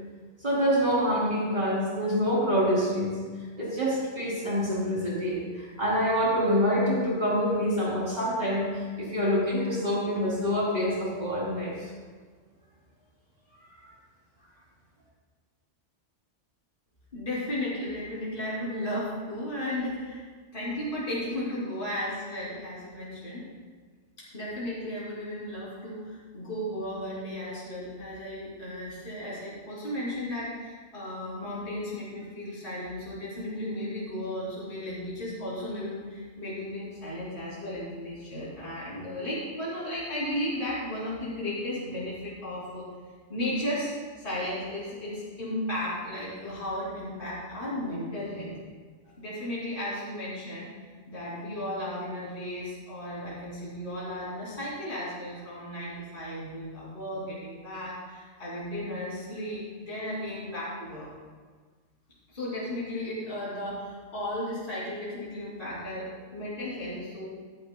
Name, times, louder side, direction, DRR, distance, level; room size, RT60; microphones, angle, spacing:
voice 1, 0.4-3.1 3.6-11.7, equal, 35° right, -6 dB, 3.5 m, -26 dB
voice 2, 17.1-20.2 20.5-23.4 24.3-42.9 43.3-48.6 49.2-50.7 51.1-61.1 62.3-67.3, left 1 dB, 50° left, -8 dB, 3.0 m, -34 dB
13.5 x 11.5 x 2.2 m, 1.5 s
omnidirectional pair, 1.2 m